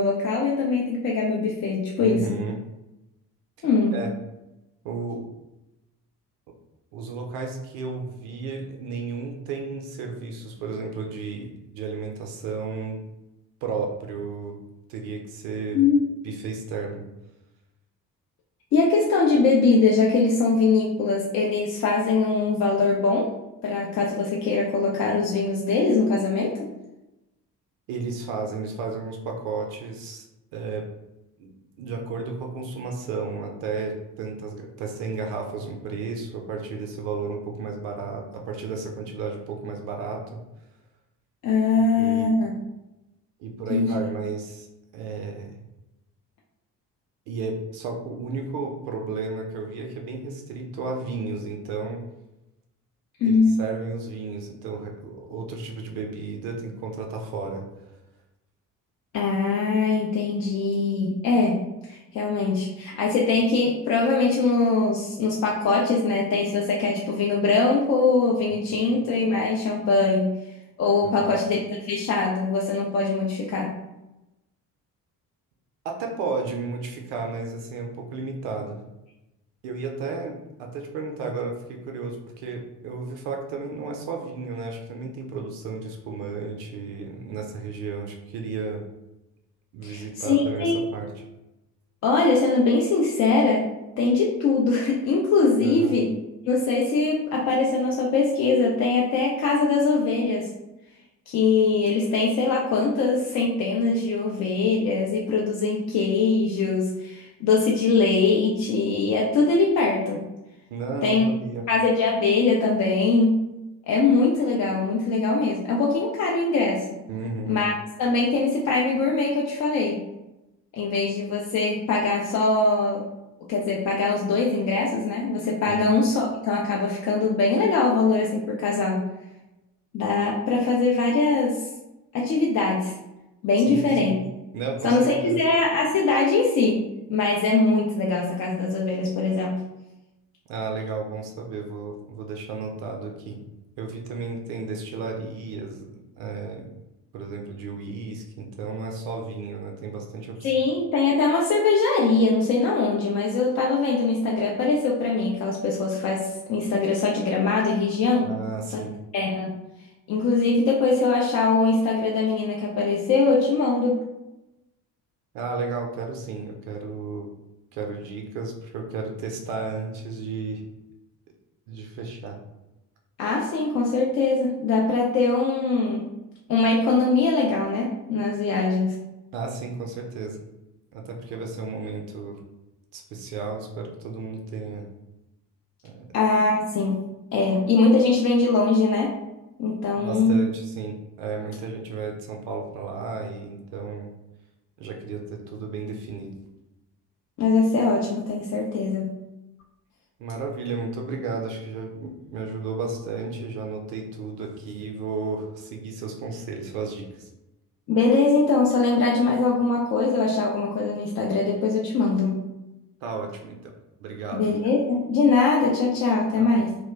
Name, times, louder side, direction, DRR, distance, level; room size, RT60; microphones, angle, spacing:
voice 1, 0.0-2.3 3.6-4.0 15.7-16.0 18.7-23.3 23.6-26.5 41.4-42.5 43.7-43.9 53.2-53.6 59.1-61.6 61.9-70.3 70.8-73.7 89.8-90.8 92.0-93.7 94.0-96.1 96.5-100.5 101.3-110.3 111.0-111.3 111.7-113.4 113.9-116.9 117.5-117.7 118.0-120.1 120.7-123.1 123.5-129.0 129.9-131.7 132.1-132.9 133.4-134.1 134.8-139.5 150.4-158.4 159.1-159.5 160.1-164.0 173.2-176.1 176.5-179.0 186.1-189.1 189.6-190.3 197.4-199.1 207.9-212.4 214.3-216.8, left 4 dB, 35° left, -2 dB, 0.4 m, -22 dB
voice 2, 2.0-2.6 3.6-4.1 4.8-5.3 6.9-13.0 13.6-14.6 14.9-15.9 16.2-17.0 27.9-30.3 30.5-30.8 31.4-31.5 31.8-40.4 41.7-42.3 43.4-44.7 44.9-45.5 47.3-52.0 53.2-57.6 71.0-71.4 75.8-78.8 79.6-80.3 80.6-88.8 89.7-91.1 95.6-96.0 110.7-111.7 117.1-117.6 125.7-125.8 133.7-134.2 134.5-135.4 140.5-143.4 143.8-145.9 146.2-146.7 147.1-150.5 158.2-159.0 165.3-167.3 167.7-170.7 171.7-172.4 179.3-180.4 180.9-182.4 182.9-184.9 185.8-186.1 190.0-194.1 194.8-196.3 200.2-207.3 213.0-213.7 214.0-214.5 216.4-216.5, right 4 dB, 60° right, 2 dB, 0.6 m, -33 dB
2.1 x 2.1 x 3.1 m, 0.94 s
figure-of-eight pair, 45°, 49 cm